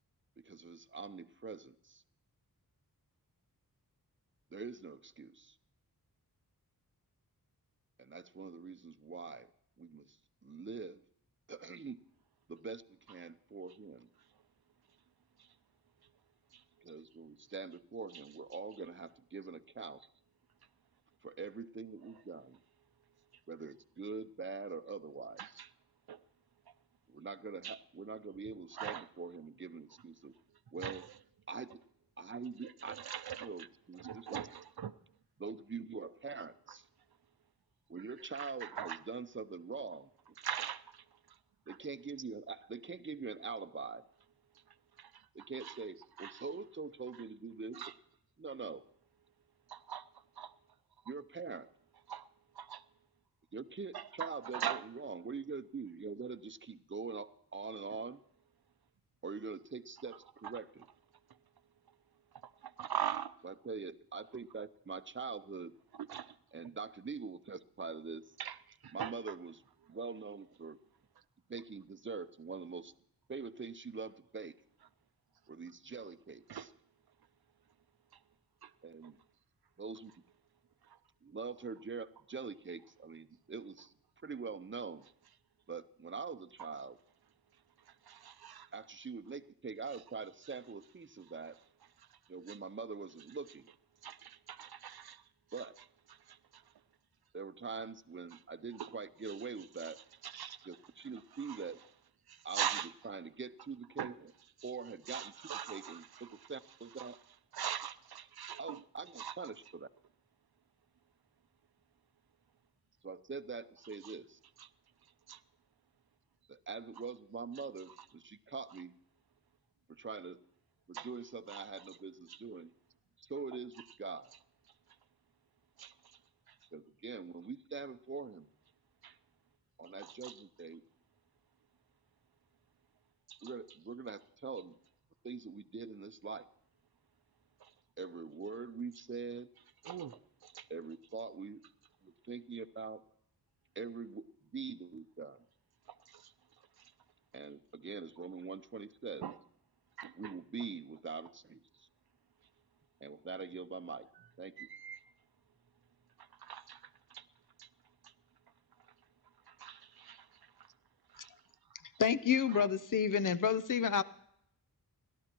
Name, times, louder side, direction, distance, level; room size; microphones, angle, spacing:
voice 1, 0.4-2.0 4.5-5.6 8.0-9.5 9.8-10.2 10.4-11.0 11.5-12.0 12.5-12.8 13.1-14.1 16.8-20.1 21.2-22.6 23.5-25.6 27.1-30.3 30.7-31.0 31.5-31.8 32.2-33.0 33.4-34.4 35.4-36.9 37.9-40.1 41.7-44.0 45.3-47.8 48.4-48.8 51.1-51.7 53.5-58.2 59.2-60.8 63.4-65.7 66.5-68.3 68.9-69.6 69.9-70.8 71.5-72.9 73.3-74.6 75.5-76.7 78.8-79.2 79.8-80.1 81.2-83.9 84.2-85.1 85.7-87.0 88.7-91.6 92.3-93.7 95.5-95.7 97.3-100.0 100.7-101.8 102.4-102.7 103.0-104.1 104.6-107.2 108.6-109.9 113.0-114.4 116.5-119.0 119.9-120.4 120.9-122.7 123.2-124.3 126.7-128.5 129.8-130.8 133.4-134.8 135.2-136.5 138.0-139.5 140.7-141.6 142.0-143.0 143.8-145.4 147.3-149.3 150.2-151.9 153.0-154.1 154.4-154.7, right 5 dB, 30° right, 0.7 m, -44 dB
voice 2, 28.7-29.1 30.8-31.2 32.6-33.7 34.0-34.9 38.3-39.0 40.4-41.4 41.7-41.8 44.7-45.8 46.2-46.4 47.7-47.9 49.7-50.5 52.1-52.3 52.5-52.8 53.9-54.9 60.4-60.5 61.3-61.4 62.4-63.3 65.9-66.4 68.4-69.4 76.5-76.7 78.1-78.2 78.6-78.7 79.0-79.1 80.8-81.0 87.8-88.7 92.0-92.2 92.5-92.6 94.0-95.3 95.5-95.7 96.1-96.6 98.3-98.4 98.8-98.9 99.3-99.4 99.8-99.9 100.2-100.7 101.3-101.6 102.3-102.9 104.0-104.1 104.6-104.7 105.1-106.5 107.0-107.1 107.5-108.8 109.2-109.4 114.0-114.2 114.6-114.7 115.3-115.4 120.9-121.1 121.5-121.6 122.3-122.4 125.8-126.2 126.5-126.6 129.0-129.2 130.0-130.4 133.3-133.5 137.6-137.7 139.8-140.7 145.9-146.3 146.8-146.9 149.2-149.4 150.0-150.3 154.6-155.1 156.2-157.3 157.6-157.7 158.0-158.1 159.5-160.7 161.1-161.3 162.5-162.7, right 9 dB, 75° right, 0.6 m, -43 dB
voice 3, 162.0-164.0, left 7 dB, 55° left, 0.6 m, -29 dB
30.0 x 12.5 x 3.0 m
wide cardioid pair, 105°, 38 cm